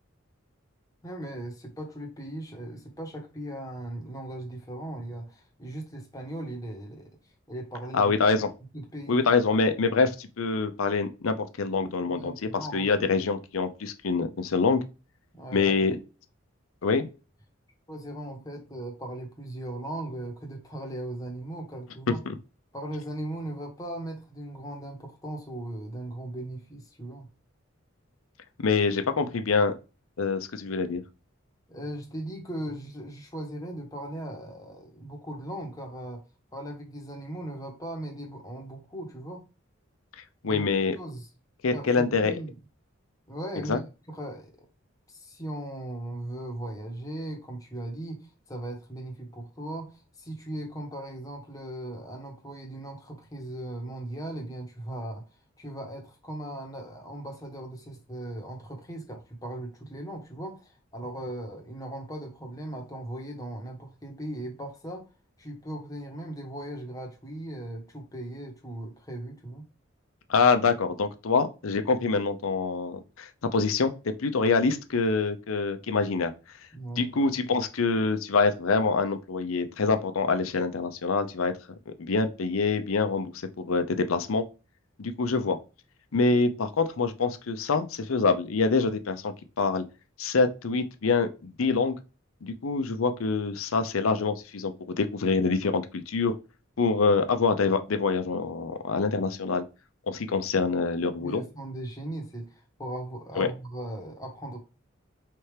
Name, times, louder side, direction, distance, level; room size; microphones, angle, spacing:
voice 1, 1.0-7.1 7.5-8.1 8.7-9.2 12.0-13.1 15.3-15.9 17.9-22.2 22.7-27.3 31.7-36.2 36.5-39.4 40.4-40.7 41.0-41.3 41.7-42.6 43.3-44.7 45.1-55.2 55.6-65.0 65.4-69.6 76.7-77.1 101.0-104.6, right 1 dB, 15° left, 1.1 m, -38 dB
voice 2, 7.9-8.5 9.1-14.8 15.5-16.0 16.8-17.1 28.6-29.7 30.2-31.0 40.4-41.0 41.6-42.3 43.7-43.8 70.3-73.9 74.2-76.3 77.0-81.5 81.9-83.3 83.6-84.4 85.0-85.6 86.1-89.8 90.2-91.9 92.4-96.3 96.8-99.6 100.1-101.4 103.4-103.5, left 4 dB, 90° left, 0.6 m, -25 dB
4.4 x 3.4 x 3.2 m
head